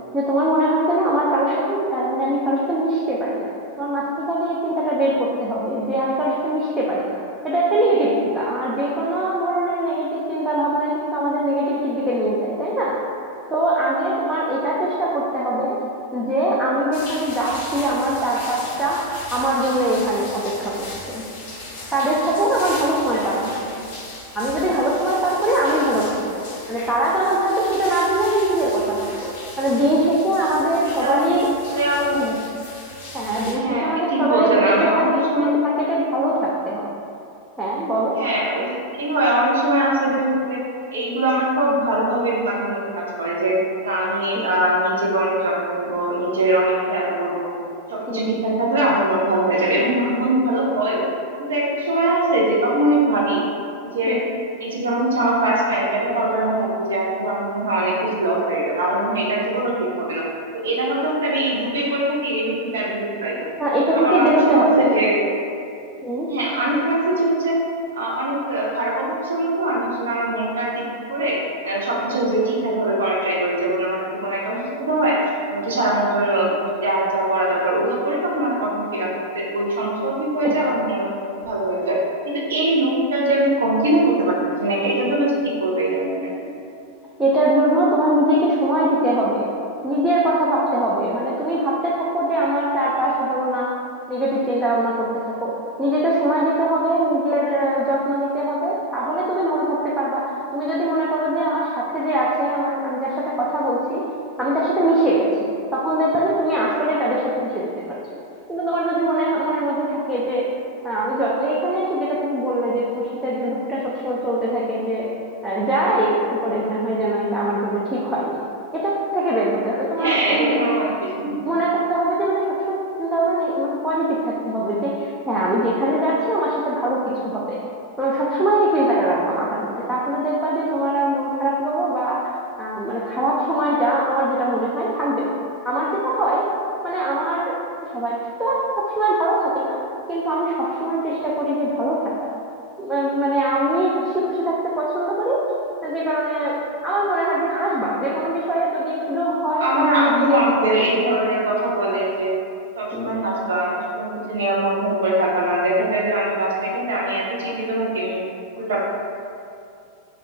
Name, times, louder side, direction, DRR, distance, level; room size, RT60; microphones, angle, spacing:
voice 1, 0.1-3.5 3.8-7.2 7.4-13.0 13.5-15.8 16.1-19.0 19.3-21.2 21.9-23.4 24.4-26.4 26.7-29.2 29.6-31.5 32.1-32.3 33.1-35.5 35.8-36.8 37.6-38.2 44.3-44.5 48.1-48.3 54.1-54.2 63.6-64.9 66.0-66.3 80.4-80.5 87.2-89.5 89.8-93.7 94.1-95.5 95.8-100.2 100.5-104.0 104.4-107.7 108.5-110.4 110.8-115.1 115.4-118.4 118.7-120.6 121.4-127.6 128.0-132.3 132.6-135.3 135.6-136.5 136.8-137.5 137.9-139.8 140.1-142.3 142.8-145.4 145.8-146.5 146.8-150.7 152.9-153.1, right 1 dB, 10° right, -7 dB, 0.3 m, -22 dB
sound 1, 16.9-33.5, left 2 dB, 50° left, 0.6 m, -37 dB
voice 2, 30.9-31.3 31.7-32.2 33.5-35.7 38.1-40.6 40.9-47.5 47.9-51.1 51.4-53.4 53.8-54.2 54.6-60.2 60.5-63.5 63.9-65.2 66.3-67.6 67.9-81.1 81.4-86.5 120.0-121.5 149.6-152.4 152.8-158.2 158.6-158.8, right 1 dB, 65° right, -3 dB, 0.5 m, -22 dB
2.2 x 2.1 x 3.5 m, 2.5 s
figure-of-eight pair, 90°, 0 cm